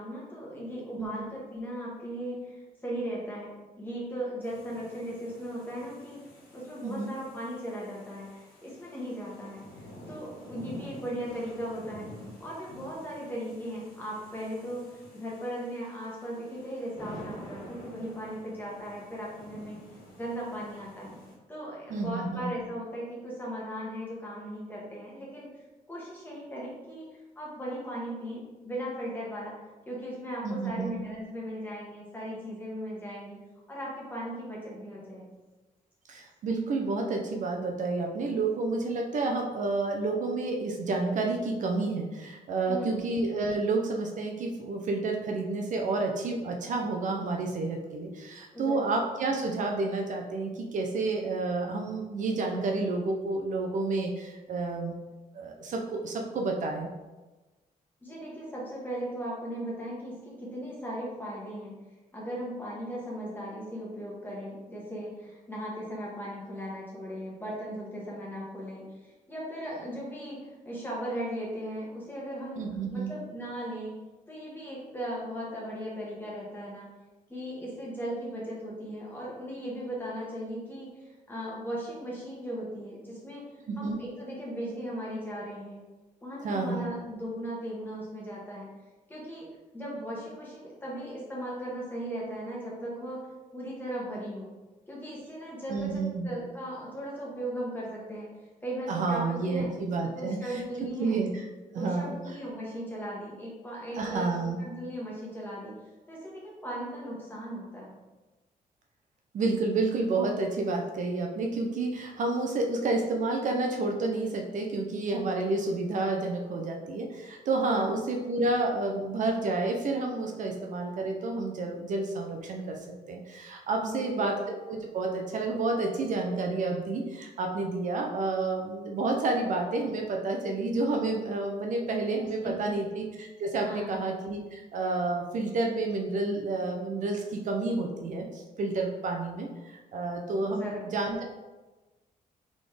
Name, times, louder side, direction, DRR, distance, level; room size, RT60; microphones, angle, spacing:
voice 1, 0.0-3.5 3.8-6.2 6.5-9.8 10.1-12.1 12.4-19.8 20.2-21.1 21.5-25.5 25.9-27.1 27.3-29.5 29.9-33.4 33.7-35.4 42.7-43.0 48.5-48.9 58.0-61.7 62.1-74.0 74.3-76.9 77.3-83.4 83.8-85.8 86.2-88.7 89.1-93.3 93.5-94.5 94.9-98.3 98.6-99.7 100.1-101.2 101.7-104.3 104.6-105.7 106.1-108.0 117.6-117.9 123.7-124.3 132.2-132.9 133.6-134.0 140.4-140.8, equal, 15° left, -5 dB, 1.4 m, -37 dB
Rain and Thunders, 4.4-21.3, equal, 90° left, 1.4 m, -49 dB
voice 2, 21.9-22.5 30.4-30.9 36.1-54.9 55.3-56.9 72.6-73.1 83.7-84.0 86.4-86.9 95.7-96.3 98.9-100.6 101.0-101.5 101.7-102.1 104.0-104.6 109.3-122.8 123.1-141.2, right 3 dB, 60° right, 2 dB, 0.6 m, -30 dB
4.1 x 3.6 x 3.3 m, 1.2 s
cardioid pair, 130°, 15 cm